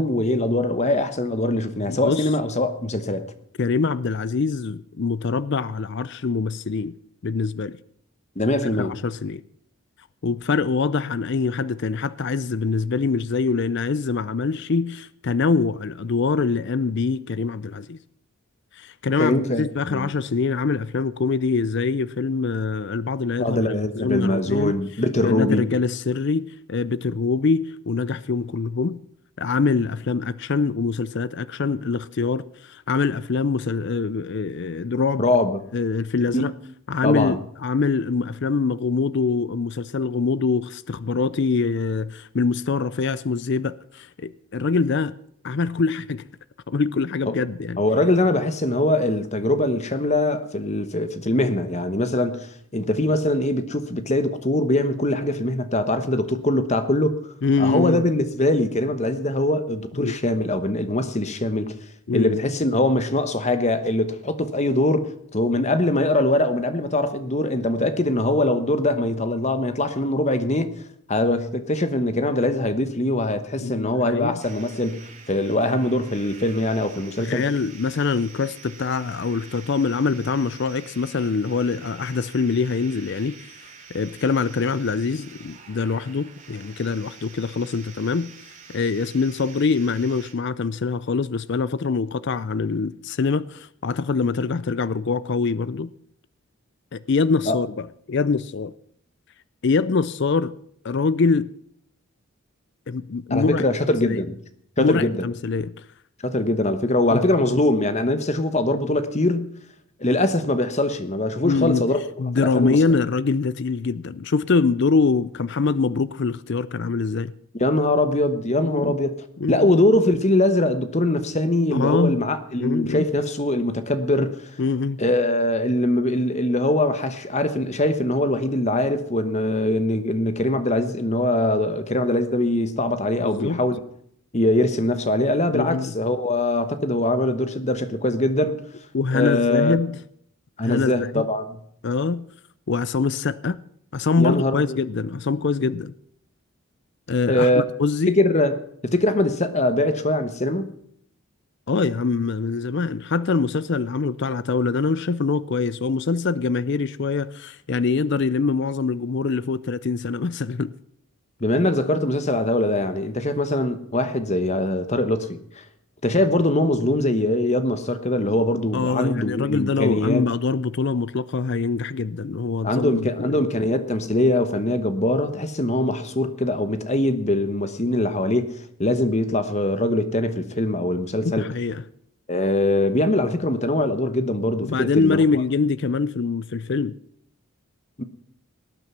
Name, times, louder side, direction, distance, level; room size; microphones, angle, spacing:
voice 1, 0.0-3.2 8.4-8.9 19.2-20.1 23.4-25.7 35.2-35.6 36.3-36.5 37.0-37.4 47.3-47.4 47.8-57.1 57.6-61.7 62.1-70.7 71.1-75.0 75.3-77.4 97.5-97.6 103.3-104.3 104.8-105.2 106.2-109.5 110.0-112.0 112.4-112.8 117.6-119.1 119.5-124.5 125.0-133.7 134.3-138.6 139.1-139.8 140.6-141.6 144.2-144.8 147.3-147.6 148.1-148.5 148.8-150.7 161.4-165.6 166.0-170.2 172.6-178.5 178.8-181.5 182.3-185.2 188.0-188.1, left 1 dB, 30° left, 1.1 m, -22 dB
voice 2, 1.9-2.3 3.6-6.9 7.2-7.8 8.8-9.4 10.2-18.0 18.7-24.8 25.2-29.0 29.4-35.3 35.7-36.5 36.9-45.1 45.4-46.2 46.7-47.8 57.4-58.0 60.0-60.2 62.1-62.4 73.6-74.4 77.2-83.5 83.9-88.3 88.7-95.9 96.9-98.7 99.6-100.5 100.8-101.5 102.9-103.6 104.0-104.2 104.8-105.8 107.1-107.2 111.4-111.8 112.2-117.3 118.6-119.0 119.4-119.7 121.7-122.2 122.6-123.1 124.6-125.0 133.2-133.6 135.5-135.9 138.9-140.0 140.6-141.3 141.8-142.3 142.7-143.6 143.9-145.9 147.1-148.1 151.7-160.7 168.7-173.4 181.2-181.8 184.6-186.9, left 4 dB, 55° left, 0.4 m, -24 dB
sound 1, 74.4-90.3, right 6 dB, 35° right, 2.9 m, -46 dB
18.5 x 9.1 x 5.7 m
head